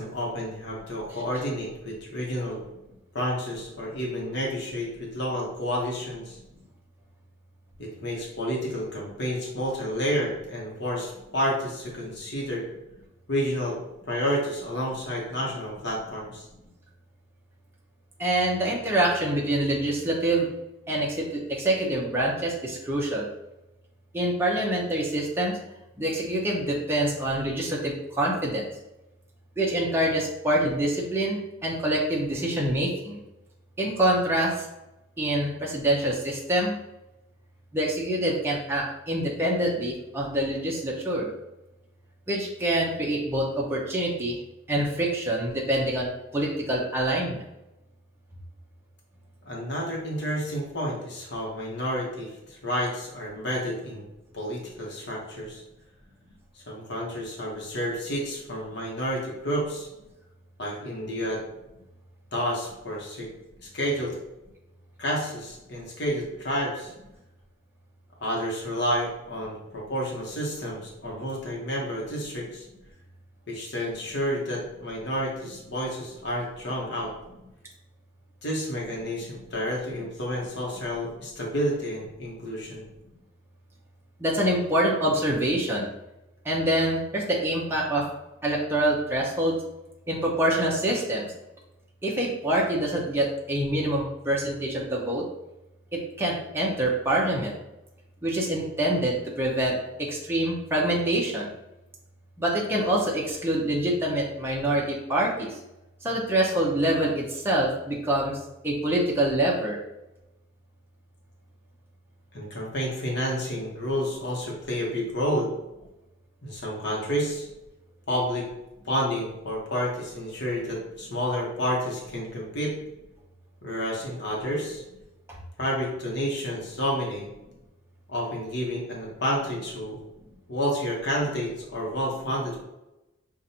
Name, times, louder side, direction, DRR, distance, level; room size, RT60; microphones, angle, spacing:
voice 1, 0.0-2.6 3.1-6.4 7.8-12.6 13.3-13.8 14.1-16.5 49.4-54.0 54.3-55.6 56.7-59.9 60.6-61.4 62.3-63.3 63.7-64.1 65.0-66.9 68.2-72.6 73.5-77.1 78.4-82.8 112.3-115.5 116.4-117.5 118.1-118.5 118.8-122.7 123.6-124.8 125.6-127.3 128.1-130.0 130.5-132.6, equal, 55° left, -2 dB, 1.2 m, -30 dB
voice 2, 18.2-20.5 20.9-23.3 24.1-25.6 26.0-28.7 29.6-33.2 33.8-34.7 35.2-36.8 37.7-41.3 42.3-44.4 44.7-47.4 84.2-85.9 86.4-88.1 88.4-89.6 90.1-91.3 92.0-95.3 95.9-97.6 98.2-101.5 102.4-105.6 106.0-108.4 108.6-109.8, right 1 dB, 10° right, -4 dB, 0.7 m, -26 dB
6.7 x 2.6 x 2.8 m, 0.93 s
head